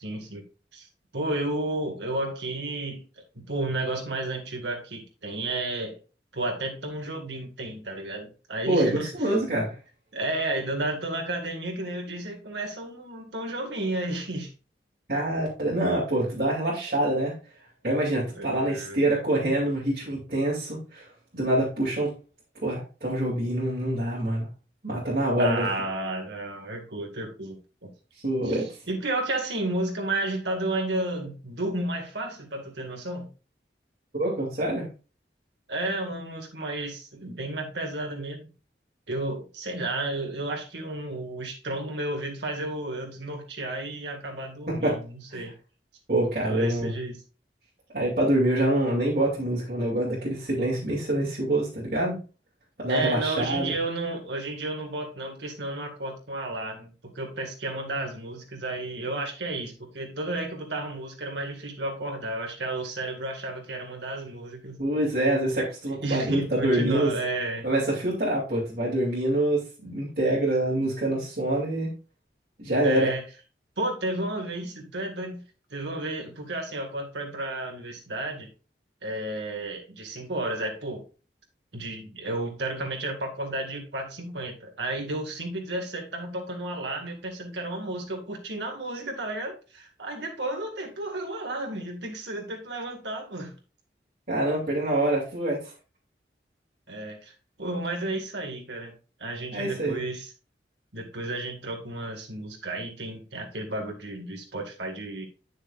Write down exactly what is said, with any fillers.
Sim, sim. Pô, eu, eu aqui, pô, um negócio mais antigo aqui que tem é, pô, até Tom Jobim tem, tá ligado? Aí, Pô, é gostoso, cara. é, aí do nada tô na academia, que nem eu disse, aí começa um, um Tom Jobim aí. Cara, não, pô, tu dá uma relaxada, né? Aí imagina, tu tá lá na esteira correndo no ritmo intenso, do nada puxam, porra, tão Jobim, não, não dá, mano. Mata na hora, né? Ah, não, é curto, é curto. Putz. E pior que assim, música mais agitada eu ainda durmo mais fácil, pra tu ter noção. Pô, sério? É uma música mais, bem mais pesada mesmo. Eu, sei lá, eu, eu acho que um, o estrondo no meu ouvido faz eu, eu desnortear e acabar dormindo, não sei. Pô, cara, Talvez seja eu... isso. Aí pra dormir eu já não, nem boto música, mano. Eu gosto daquele silêncio bem silencioso, tá ligado? Pra dar uma É, não, hoje em dia relaxada. eu não, hoje em dia eu não boto não, porque senão eu não acordo com alarme. Porque eu penso que é uma das músicas, aí eu acho que é isso, porque toda vez que eu botava música era mais difícil de eu acordar. Eu acho que o cérebro achava que era uma das músicas. Pois é, às vezes você acostuma com o barulho, E tá dormindo, continua, é. começa a filtrar, pô. Tu vai dormindo, integra a música no sono e já era. É, pô, teve uma vez, tu é doido, teve uma vez, porque assim, eu acordo pra ir pra universidade é, de cinco horas, aí, pô, de, eu teoricamente era pra acordar de quatro e cinquenta, aí deu cinco e dezessete, tava tocando um alarme, eu pensando que era uma música, eu curtindo a música, tá ligado? Aí depois eu notei, pô, é um alarme, eu tenho que, ser- eu tenho que levantar, pô. Caramba, perdendo a hora, putz. É, pô, mas é isso aí, cara, a gente É isso aí. depois... Depois a gente troca umas músicas aí, tem, tem aquele bagulho de, do Spotify de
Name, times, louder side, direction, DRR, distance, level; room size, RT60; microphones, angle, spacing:
voice 1, 0.0-0.4 0.7-0.9 1.1-3.0 3.4-6.0 6.3-9.1 9.5-9.6 10.1-14.5 18.4-19.0 25.4-27.9 28.4-33.3 35.7-38.5 39.1-45.5 46.4-47.2 52.9-64.8 65.9-67.7 72.8-73.2 73.8-75.4 75.7-78.5 79.0-81.0 81.7-93.6 96.9-97.3 97.6-98.9 99.2-100.3 100.9-105.3, right 2 dB, 85° right, 3 dB, 2.0 m, -32 dB
voice 2, 8.6-9.7 15.1-17.3 17.8-21.0 21.3-22.1 22.6-24.5 24.8-25.7 28.2-28.7 34.1-34.9 44.7-45.0 45.3-45.4 46.1-46.9 47.9-52.2 52.8-53.7 64.8-67.1 67.6-71.9 72.6-73.1 94.3-95.6 99.5-100.0, right 1 dB, 50° right, -9 dB, 2.9 m, -25 dB
9.8 x 6.4 x 2.5 m, 0.33 s
head